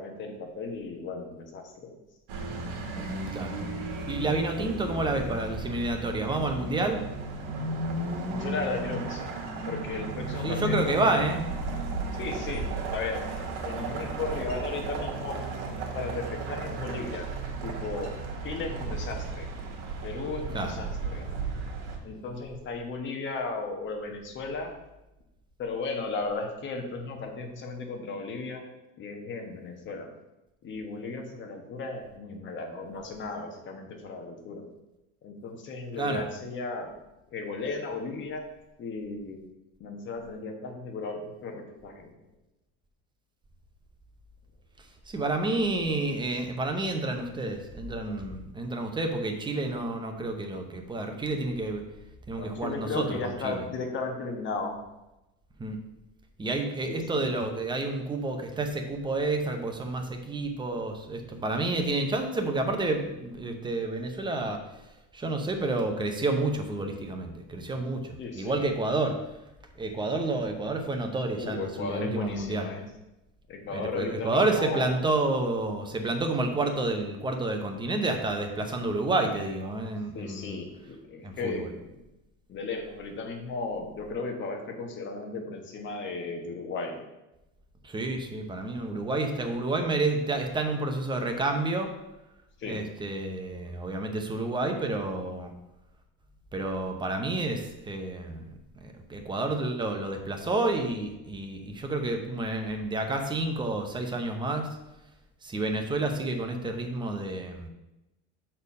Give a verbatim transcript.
hay que el papel y bueno, un desastre. Claro. ¿Y la Vinotinto cómo la ves para las eliminatorias? ¿Vamos al mundial? Yo la verdad creo que sí. Porque el próximo sí, yo creo que va, ¿eh? Sí, sí. A ver, el mejor rival ahorita mismo para reflejar en Bolivia. Tipo, Chile es un desastre. Perú es un claro. desastre. Entonces está ahí Bolivia o, o Venezuela. Pero bueno, la verdad es que el próximo partido especialmente contra Bolivia y es en Venezuela. Y Bolivia sin la altura es muy mala, no, no hace nada básicamente sobre la altura. Entonces, claro. la sería que goleen a Bolivia y Venezuela sería tan seguro que repechaje. Sí, para mí, eh, para mí entran ustedes, entran, entran ustedes porque Chile no, no creo que lo que pueda. Chile tiene que, tenemos que jugar nosotros con Chile. Directamente eliminado. Mm. Y hay esto de lo que hay un cupo, que está ese cupo extra porque son más equipos, esto para mí tienen chance porque aparte este, Venezuela, yo no sé, pero creció mucho futbolísticamente, creció mucho, sí, sí. igual que Ecuador. Ecuador lo, Ecuador fue notorio ya en el último mundial. Ecuador, Ecuador se plantó, se plantó como el cuarto del cuarto del continente hasta desplazando a Uruguay, te digo, en, sí, sí. en, en fútbol. De lejos, ahorita mismo yo creo que Ecuador está considerablemente por encima de, de Uruguay. Sí, sí, para mí Uruguay está, Uruguay está en un proceso de recambio. Sí. Este, obviamente es Uruguay, pero, pero para mí es eh, Ecuador lo, lo desplazó y, y, y yo creo que de acá cinco o seis años más, si Venezuela sigue con este ritmo de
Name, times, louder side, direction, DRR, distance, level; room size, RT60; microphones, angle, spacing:
voice 1, 0.0-2.0 4.6-4.7 8.3-9.3 9.6-11.2 12.2-13.2 13.6-15.4 15.9-17.3 17.6-18.1 18.4-19.5 20.0-21.3 22.0-24.7 25.6-28.6 29.0-30.1 30.6-34.7 35.2-36.9 37.3-38.4 38.8-39.4 39.8-42.1 52.3-54.8 56.8-57.2 68.2-68.6 71.3-72.8 73.5-74.9 80.1-81.7 82.5-87.0 92.6-92.8, left 3 dB, 35° left, 3 dB, 1.3 m, -35 dB
sound 1, 2.3-22.0, right 2 dB, 85° right, 1.8 m, -34 dB
voice 2, 4.1-7.0 10.4-11.4 20.5-20.7 36.0-36.2 45.1-51.8 52.3-53.6 55.6-55.8 56.4-64.6 65.1-69.2 69.8-72.7 73.7-80.6 81.2-81.7 87.8-91.9 92.6-95.5 96.5-98.4 98.8-104.7 105.4-107.7, right 2 dB, 15° right, 4 dB, 0.8 m, -29 dB
6.8 x 4.4 x 5.4 m, 0.96 s
cardioid pair, 150°, 33 cm